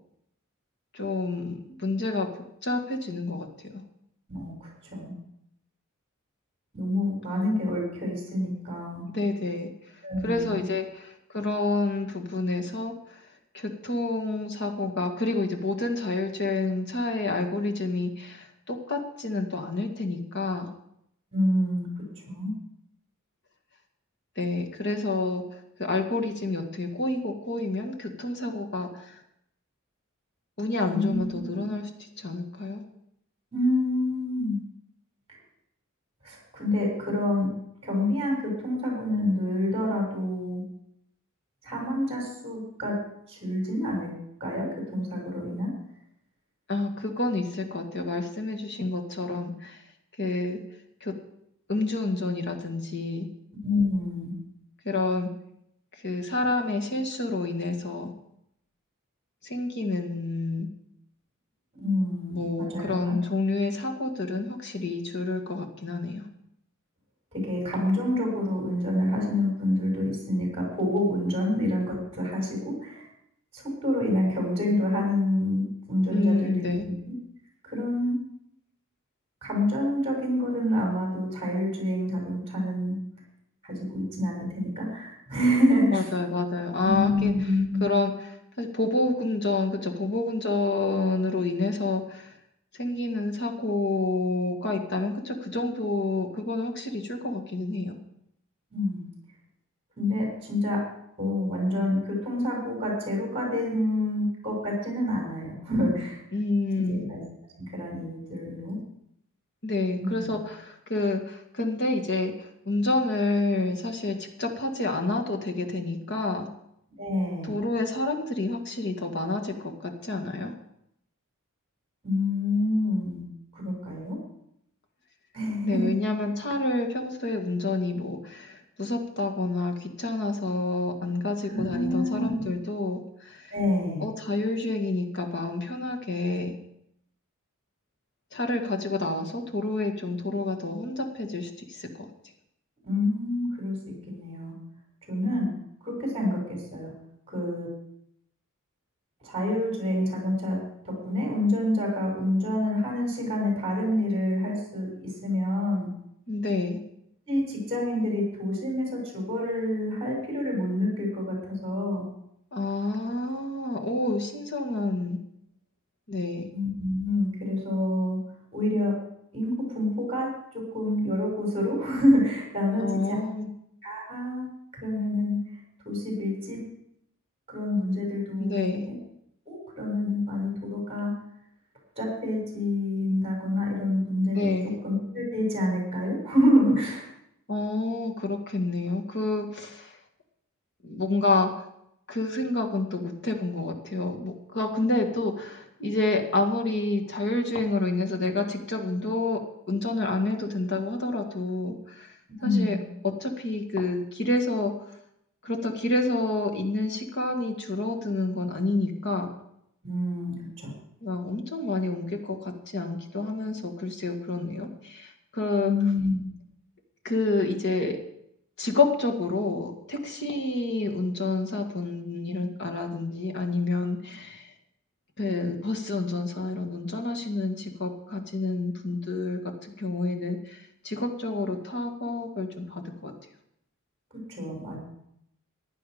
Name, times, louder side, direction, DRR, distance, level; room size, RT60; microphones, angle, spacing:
voice 1, 0.9-3.8 9.1-9.7 10.2-13.2 13.5-20.7 24.4-29.2 30.6-31.8 32.2-32.8 46.7-49.8 50.2-50.6 51.0-51.1 51.7-53.3 54.9-55.3 56.0-58.1 59.4-60.7 62.3-66.3 76.1-76.9 85.8-87.3 87.8-88.3 88.6-92.3 92.8-98.0 106.3-107.1 109.6-116.5 117.4-120.5 125.6-133.5 134.0-136.6 138.3-142.1 156.3-156.8 162.5-165.2 166.1-166.5 172.7-173.5 178.4-178.9 184.3-184.8 187.5-190.0 190.8-191.7 192.1-199.4 199.7-202.1 202.4-202.8 203.0-204.7 205.4-209.3 211.0-215.7 217.0-218.0 218.6-224.5 225.2-229.4 229.8-233.1, left 2 dB, 55° left, 3 dB, 2.0 m, -29 dB
voice 2, 4.3-5.1 6.7-9.1 10.0-10.6 21.3-21.9 22.3-22.5 30.9-31.7 33.5-34.6 36.2-37.5 37.8-40.6 41.6-42.9 43.3-44.1 44.4-45.7 53.6-54.4 61.7-63.1 67.3-73.1 73.5-75.6 75.9-77.1 77.6-78.2 79.4-83.0 83.6-86.1 86.8-87.9 98.7-99.1 100.0-100.8 101.2-106.2 106.8-107.2 107.7-108.8 110.0-110.4 117.0-117.6 122.0-123.2 123.5-124.2 125.3-125.9 131.5-132.5 133.5-134.1 142.8-143.8 144.1-144.6 145.1-145.5 145.8-146.9 147.3-147.7 149.2-150.6 150.8-155.9 157.3-162.0 166.5-168.2 168.5-168.9 169.3-170.3 170.7-173.2 173.8-174.5 174.7-175.4 175.8-176.6 177.5-178.9 179.5-181.1 182.0-184.5 184.8-187.1 202.4-202.8 209.8-210.7 215.6-216.2 234.4-234.8, left 1 dB, 30° right, -1 dB, 6.3 m, -27 dB
15.5 x 10.5 x 5.0 m, 0.75 s
head